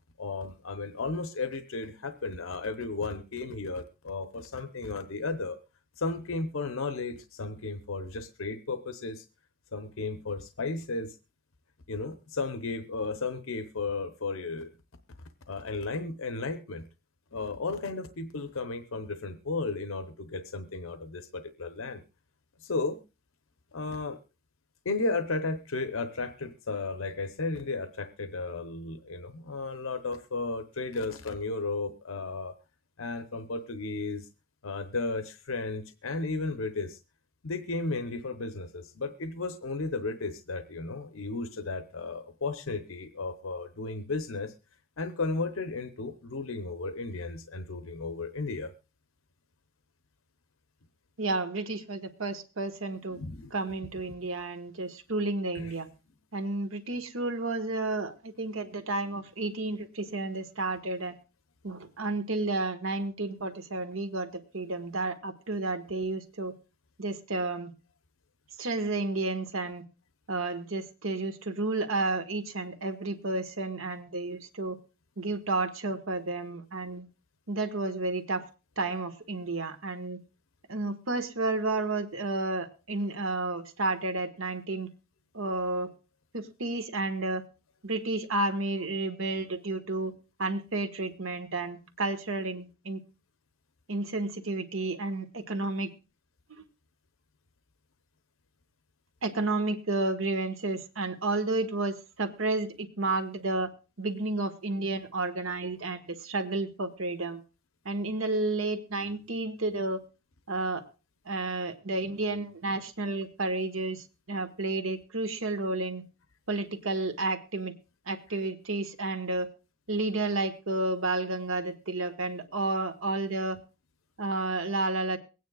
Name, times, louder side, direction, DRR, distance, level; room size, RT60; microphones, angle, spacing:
voice 1, 0.2-5.6 6.0-9.2 9.7-11.2 11.9-14.7 15.5-16.9 17.3-22.0 22.6-23.0 23.7-24.2 24.8-32.5 33.0-34.3 34.6-37.0 37.4-44.5 45.0-48.7 53.1-53.5 53.8-53.9 55.5-55.7 118.3-118.4, left 3 dB, 90° left, 8 dB, 0.8 m, -34 dB
voice 2, 51.2-53.2 53.5-55.9 56.3-61.2 61.6-66.5 67.0-67.7 68.6-69.8 70.3-74.8 75.2-77.1 77.5-78.5 78.8-80.2 80.7-84.9 85.3-85.9 86.3-87.4 87.8-90.1 90.4-93.0 93.9-95.9 99.2-103.7 104.0-107.4 107.8-110.0 110.5-110.8 111.2-116.0 116.5-117.7 118.1-119.5 119.9-123.6 124.2-125.2, right 2 dB, 90° right, 7 dB, 1.5 m, -31 dB
23.0 x 9.3 x 2.3 m, 0.31 s
head